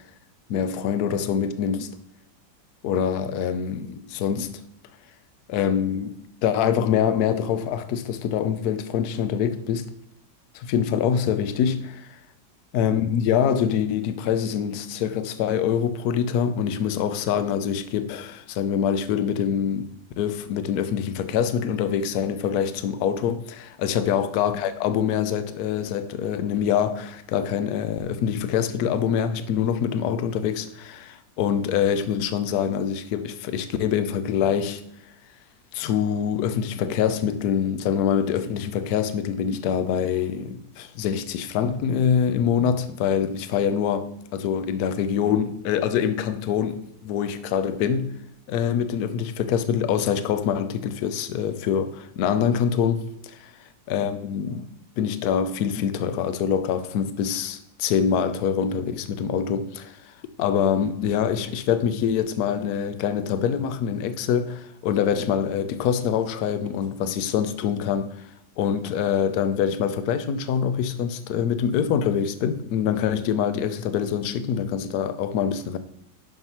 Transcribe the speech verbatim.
mehr Freunde oder so mitnimmst oder ähm, sonst ähm, da einfach mehr, mehr darauf achtest, dass du da umweltfreundlich unterwegs bist. Ist auf jeden Fall auch sehr wichtig. Ähm, ja, also die, die die Preise sind circa zwei Euro pro Liter und ich muss auch sagen, also ich gebe, sagen wir mal, ich würde mit dem, Öf- mit den öffentlichen Verkehrsmitteln unterwegs sein im Vergleich zum Auto. Also ich habe ja auch gar kein Abo mehr seit, äh, seit äh, einem Jahr, gar kein äh, öffentlichen Verkehrsmittel-Abo mehr. Ich bin nur noch mit dem Auto unterwegs und äh, ich muss schon sagen, also ich gebe, ich, ich gebe im Vergleich zu öffentlichen Verkehrsmitteln, sagen wir mal, mit den öffentlichen Verkehrsmitteln bin ich da bei sechzig Franken äh, im Monat, weil ich fahre ja nur, also in der Region, äh, also im Kanton, wo ich gerade bin, äh, mit den öffentlichen Verkehrsmitteln, außer ich kaufe mal ein Ticket fürs, äh, für einen anderen Kanton, ähm, bin ich da viel, viel teurer, also locker fünf bis zehn Mal teurer unterwegs mit dem Auto. Aber ja, ich, ich werde mich hier jetzt mal eine kleine Tabelle machen in Excel und da werde ich mal äh, die Kosten draufschreiben und was ich sonst tun kann. Und äh, dann werde ich mal vergleichen und schauen, ob ich sonst äh, mit dem Öfer unterwegs bin. Und dann kann ich dir mal die Excel-Tabelle sonst schicken, dann kannst du da auch mal ein bisschen rein.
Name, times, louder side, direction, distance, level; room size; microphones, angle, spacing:
voice 1, 0.5-1.9 2.8-4.6 5.5-9.9 10.5-12.2 12.7-34.8 35.7-48.1 48.5-53.4 53.9-54.7 55.0-60.1 60.4-68.2 68.6-75.8, left 8 dB, 65° left, 1.0 m, -25 dB
11.0 x 5.6 x 3.0 m
omnidirectional pair, 2.0 m